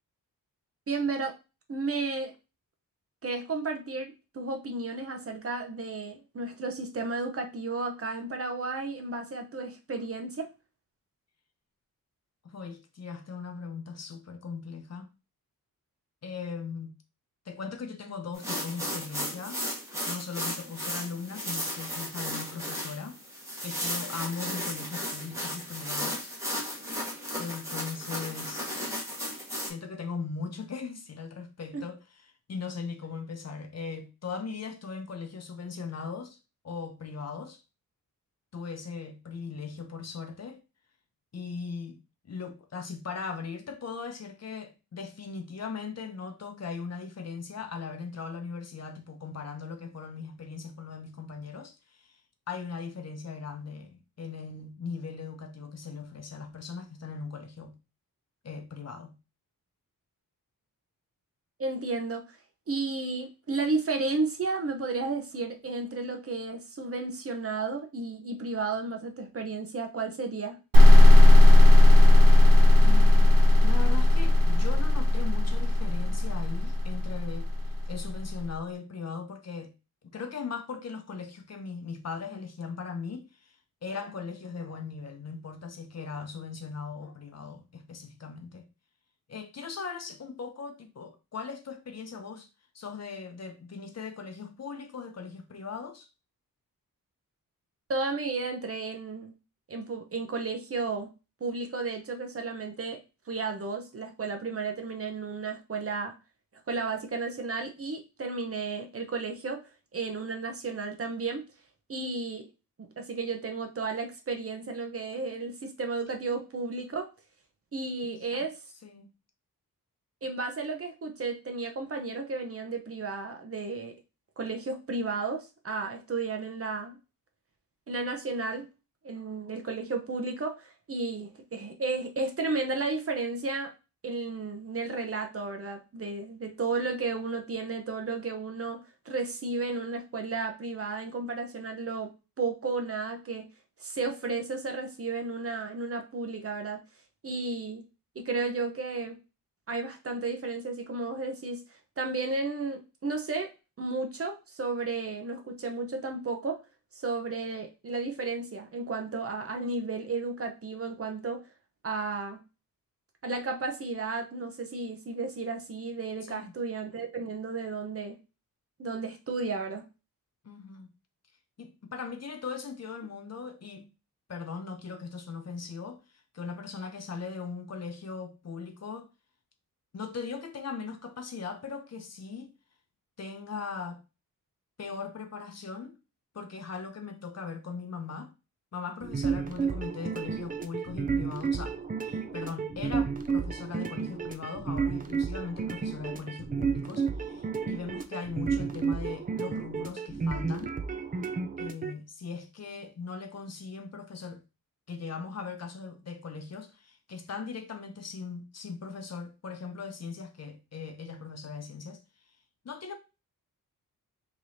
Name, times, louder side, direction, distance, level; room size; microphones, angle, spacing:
voice 1, 0.9-1.4 1.7-2.3 3.2-10.5 31.7-31.8 61.6-62.2 62.7-70.6 97.9-99.3 99.7-101.1 101.4-103.0 103.3-106.2 106.7-109.6 109.9-111.5 111.9-112.5 113.0-117.1 117.7-118.6 120.2-123.9 124.4-127.0 127.9-128.7 129.0-133.7 134.0-143.5 143.8-146.8 147.2-147.8 148.1-149.2 149.7-153.5 153.8-156.6 156.9-161.4 161.8-162.4 163.2-168.2 168.8-169.8, right 3 dB, 40° right, 0.8 m, -33 dB
voice 2, 12.4-15.1 16.2-16.9 17.4-19.6 20.1-23.2 23.6-26.3 27.4-28.7 29.6-32.0 32.5-36.4 36.6-37.6 38.5-40.6 41.3-42.0 42.3-52.2 52.5-57.8 58.4-59.2 72.8-73.4 73.6-77.5 77.9-79.7 80.0-88.7 89.3-92.5 92.7-96.1 118.0-118.4 118.8-119.1 166.3-166.5 170.4-170.9 171.6-173.9 174.3-176.0 176.3-179.1 179.9-182.5 183.2-184.0 184.8-185.9 186.3-188.3 188.7-200.8 201.6-204.4 204.9-212.0 212.6-213.0, left 5 dB, 45° left, 0.7 m, -39 dB
sound 1, 18.3-29.7, equal, 10° right, 1.5 m, -35 dB
sound 2, 70.7-78.3, left 1 dB, 70° right, 1.3 m, -15 dB
sound 3, 189.0-201.9, right 5 dB, 25° right, 0.4 m, -32 dB
4.7 x 3.0 x 2.7 m
wide cardioid pair, 120°, 35 cm